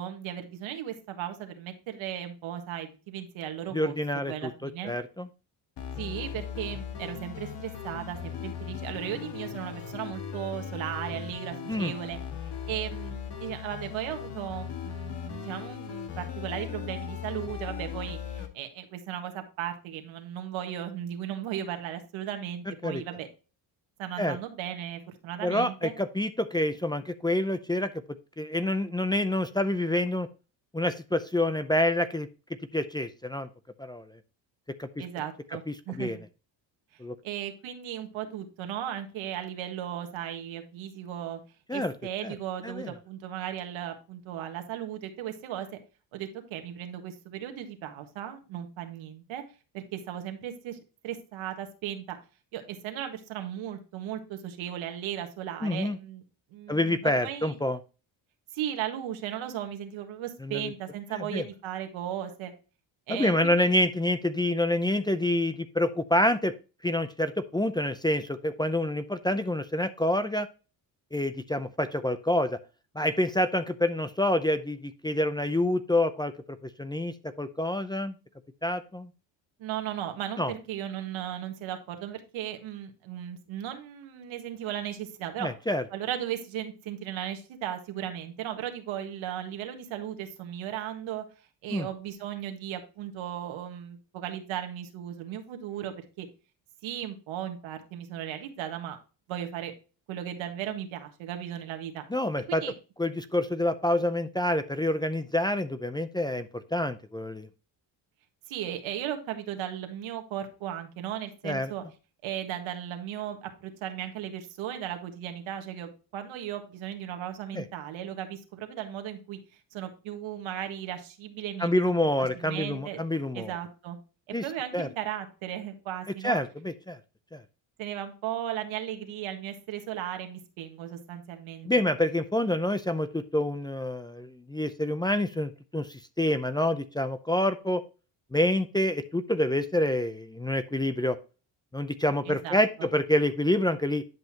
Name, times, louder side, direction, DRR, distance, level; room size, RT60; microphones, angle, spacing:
voice 1, 0.0-3.9 4.2-4.9 6.0-23.3 24.0-25.9 35.0-36.2 37.2-41.4 41.7-45.7 46.1-49.4 49.7-50.8 51.0-52.2 52.5-56.2 56.5-57.6 58.5-62.5 63.1-63.7 79.6-85.5 85.9-91.2 91.6-96.3 96.8-99.0 99.3-99.7 100.1-102.0 102.5-102.7 108.5-111.8 112.2-119.4 119.7-121.8 122.2-123.0 123.3-124.0 124.3-126.4 127.8-131.7 142.2-142.9, right 10 dB, 85° right, 6 dB, 1.6 m, -36 dB
voice 2, 3.7-5.3 11.7-11.9 22.7-23.0 24.2-24.4 25.4-28.0 28.4-30.3 30.7-32.3 32.7-33.5 33.8-34.2 34.8-35.0 35.7-36.2 37.0-37.2 41.7-41.9 42.2-42.3 42.6-42.9 55.6-56.0 56.7-57.8 60.4-60.7 61.1-61.4 63.1-66.5 66.8-70.5 71.1-72.6 72.9-76.3 76.6-78.1 78.6-79.1 80.4-80.5 85.4-85.8 91.7-91.9 102.1-102.6 103.0-107.5 111.4-111.7 117.5-117.6 121.6-123.5 124.3-124.4 124.7-124.9 126.2-127.0 127.3-127.4 131.6-137.8 138.3-141.2 141.7-144.0, left 1 dB, 10° left, 8 dB, 0.5 m, -27 dB
sound 1, 5.8-18.5, left 8 dB, 60° left, 1.8 m, -38 dB
10.5 x 5.6 x 2.8 m, 0.33 s
cardioid pair, 90°, 46 cm